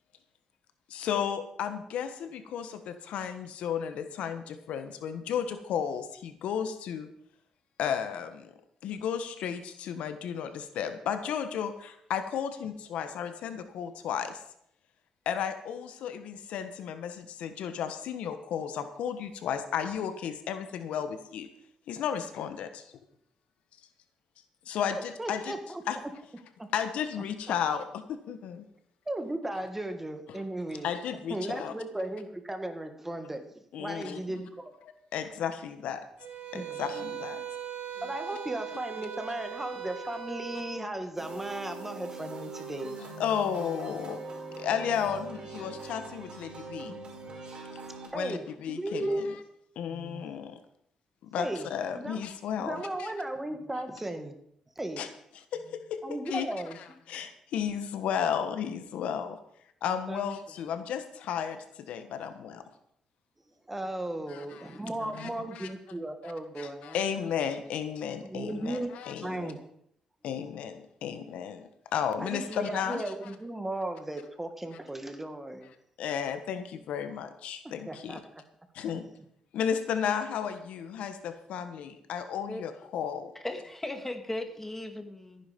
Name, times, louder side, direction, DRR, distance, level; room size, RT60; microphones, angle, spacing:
voice 1, 0.9-7.1 7.8-8.5 8.8-14.4 15.2-21.5 21.9-22.8 24.7-25.5 25.9-26.0 26.7-28.6 30.3-30.5 30.8-31.7 33.7-34.4 35.1-36.0 36.5-37.4 43.0-44.2 44.5-47.0 48.1-49.4 49.7-50.6 51.2-53.1 55.0-55.1 55.5-56.0 56.3-56.5 56.8-59.4 59.8-61.6 61.9-62.6 64.3-64.7 65.0-65.3 65.5-65.7 66.6-69.5 70.2-73.0 76.0-78.2 78.7-79.0 79.5-83.3, left 8 dB, 80° left, 9 dB, 1.3 m, -33 dB
voice 2, 24.9-25.8 26.6-26.7 29.1-30.9 31.3-33.4 33.8-34.7 36.5-36.8 38.0-43.0 48.1-49.3 49.9-50.3 51.4-52.2 52.6-54.3 54.8-55.1 56.0-56.8 60.1-60.3 63.7-67.0 68.2-68.9 69.2-69.6 72.2-75.7 77.9-78.2, right 1 dB, 15° right, 7 dB, 1.9 m, -36 dB
sound 1, 36.2-40.8, right 9 dB, 85° right, 2.7 m, -40 dB
sound 2, 41.2-48.1, right 3 dB, 45° right, 4.7 m, -42 dB
voice 3, 83.4-85.5, left 1 dB, 15° left, 7 dB, 2.2 m, -37 dB
15.0 x 9.9 x 5.2 m, 0.70 s
cardioid pair, 85°, 2 cm